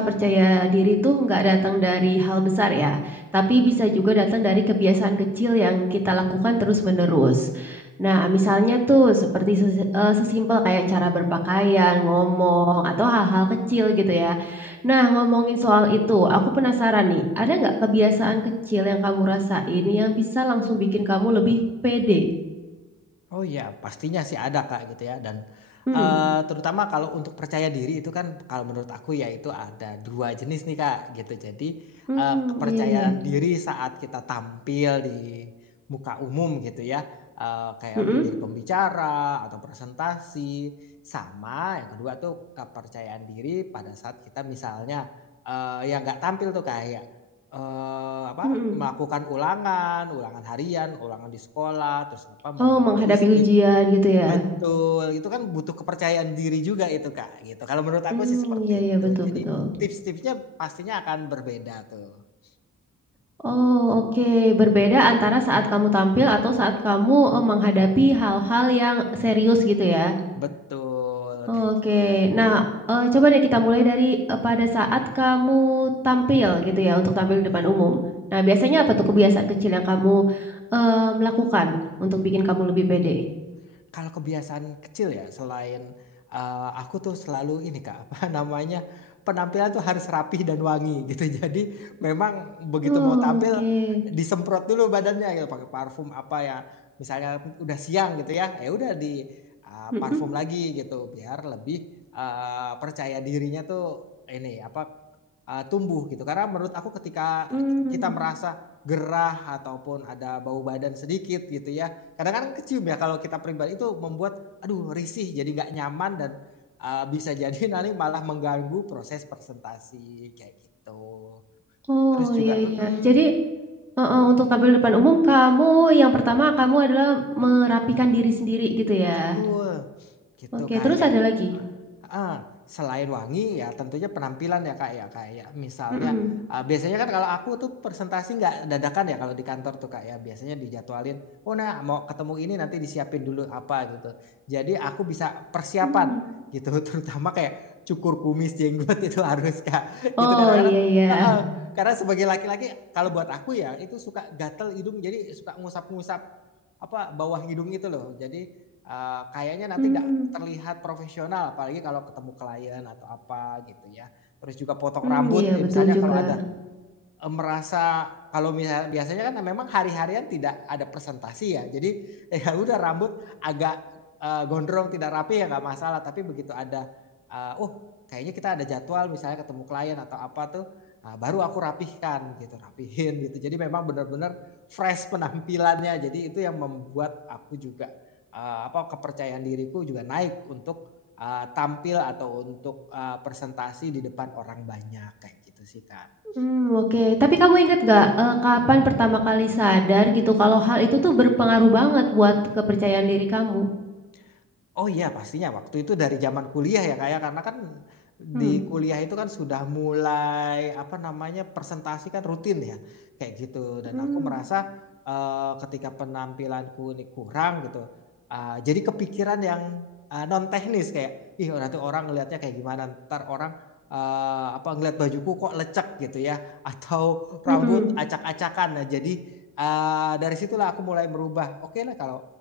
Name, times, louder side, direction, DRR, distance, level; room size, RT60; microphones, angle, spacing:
voice 1, 0.0-22.3 25.9-26.1 32.1-33.1 38.0-38.2 48.4-48.8 52.6-54.4 58.1-59.7 63.4-70.1 71.5-72.6 72.9-78.0 78.3-83.2 92.8-94.0 99.9-100.2 107.5-108.1 121.9-123.3 124.0-129.4 130.5-131.5 135.9-136.3 145.8-146.2 150.2-151.3 159.8-160.3 165.0-166.4 196.4-203.7 208.3-208.6 213.9-214.3 227.5-227.9, equal, 5° right, 2 dB, 1.3 m, -20 dB
voice 2, 23.3-31.8 32.2-35.5 35.9-40.7 41.1-45.1 45.5-47.1 47.5-53.4 54.3-59.5 59.8-62.2 70.4-71.7 72.2-72.6 77.6-77.7 83.9-85.9 86.3-93.7 94.1-96.7 97.0-99.3 99.6-101.8 102.1-104.9 105.5-107.6 107.9-116.4 116.8-119.2 119.5-120.5 120.9-121.4 122.1-123.1 129.3-129.9 130.6-131.1 132.0-132.4 132.7-136.2 136.5-144.1 144.5-146.2 146.5-150.8 151.1-151.5 151.8-156.2 156.9-158.5 158.9-164.1 164.4-166.4 167.2-172.0 172.3-173.8 174.2-176.9 177.3-177.7 178.1-180.7 181.0-184.4 184.7-187.9 188.3-190.8 191.2-195.3 195.9-196.1 198.5-198.9 204.8-207.8 208.2-212.8 213.2-214.8 215.1-217.9 218.3-223.5 223.9-229.2 229.6-232.2, left 8 dB, 85° left, 14 dB, 0.6 m, -28 dB
11.0 x 5.0 x 7.2 m, 1.2 s
wide cardioid pair, 125°, 33 cm